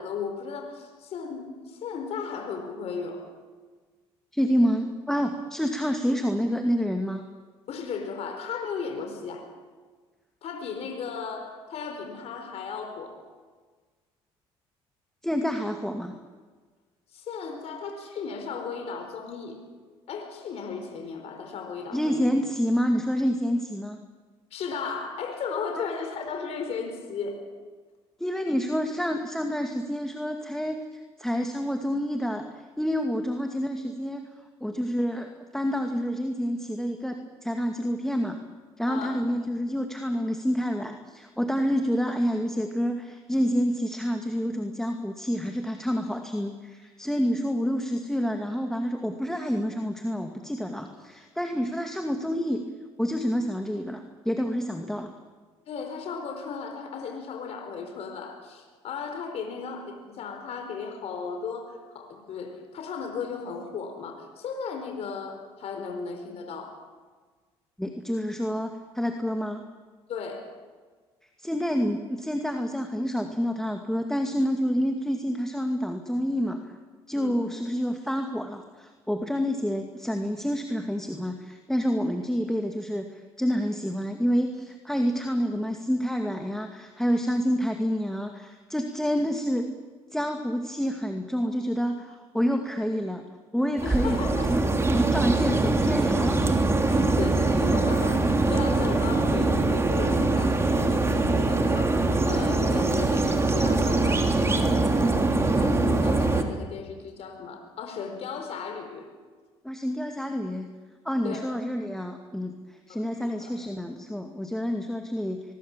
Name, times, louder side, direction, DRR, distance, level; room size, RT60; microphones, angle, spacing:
voice 1, 0.0-3.2 7.7-9.5 10.4-13.2 17.1-19.6 20.1-22.3 24.5-27.4 38.9-39.2 55.7-66.7 70.1-70.4 77.1-77.4 93.8-94.6 96.8-109.1 111.2-111.5 112.9-113.6, left 5 dB, 60° left, 5 dB, 4.5 m, -36 dB
voice 2, 4.3-7.3 15.2-16.1 21.9-24.0 25.8-25.9 28.2-30.8 31.2-32.5 32.8-34.3 34.6-38.4 38.8-52.7 53.0-55.1 67.8-69.6 71.4-76.7 77.1-89.7 90.1-93.2 93.5-94.2 94.5-96.4 109.6-110.7 111.0-115.4, equal, 5° left, 4 dB, 2.2 m, -28 dB
sound 1, 93.8-106.4, right 2 dB, 20° right, 3.3 m, -23 dB
23.5 x 21.0 x 7.4 m, 1.4 s
supercardioid pair, 80°, 12 cm